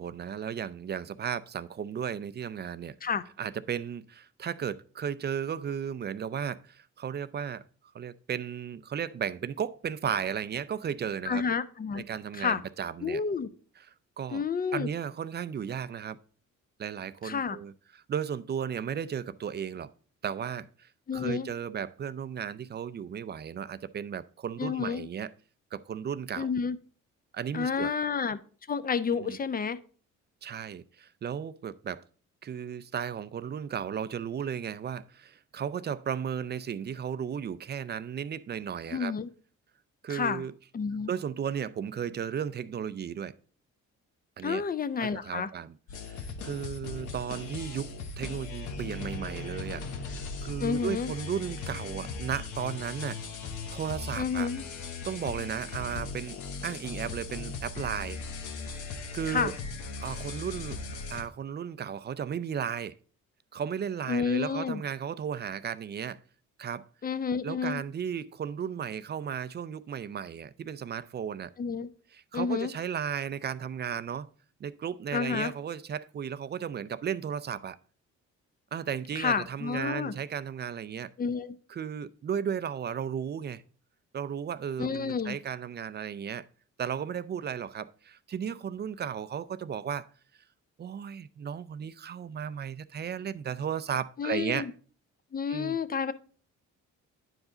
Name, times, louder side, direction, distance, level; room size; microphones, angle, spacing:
voice 1, 0.0-3.0 3.4-7.6 7.9-11.4 11.9-13.2 13.8-13.9 14.2-14.4 14.7-16.2 16.8-19.9 20.2-25.3 25.7-26.5 27.3-27.9 29.1-29.4 30.4-32.0 32.4-39.1 40.0-40.5 41.1-43.3 44.4-44.6 45.0-45.7 46.0-53.2 53.5-54.5 55.0-56.4 56.6-58.2 59.1-59.5 60.0-60.8 61.1-62.9 63.5-66.2 66.6-66.9 67.4-71.5 72.1-74.3 74.6-77.8 78.7-81.1 81.7-83.6 84.1-86.5 86.8-90.1 90.8-94.7 95.5-95.8, right 8 dB, 35° right, 0.4 m, -35 dB
voice 2, 11.3-12.0 12.4-12.6 13.0-13.5 14.3-14.9 17.2-17.6 21.1-21.5 24.6-25.1 26.4-26.8 27.5-28.4 28.7-29.8 38.9-39.3 40.1-40.4 40.7-41.1 44.4-45.5 50.6-51.1 54.2-54.6 59.3-59.5 64.1-64.8 67.0-67.8 71.6-71.9 72.3-72.7 75.1-75.5 79.2-80.1 81.2-81.5 84.8-85.4 94.2-94.7 95.3-96.1, left 6 dB, 30° left, 0.5 m, -30 dB
Robot Farm, 45.9-61.2, left 4 dB, 80° left, 1.2 m, -38 dB
9.7 x 4.8 x 3.8 m
cardioid pair, 90°, 30 cm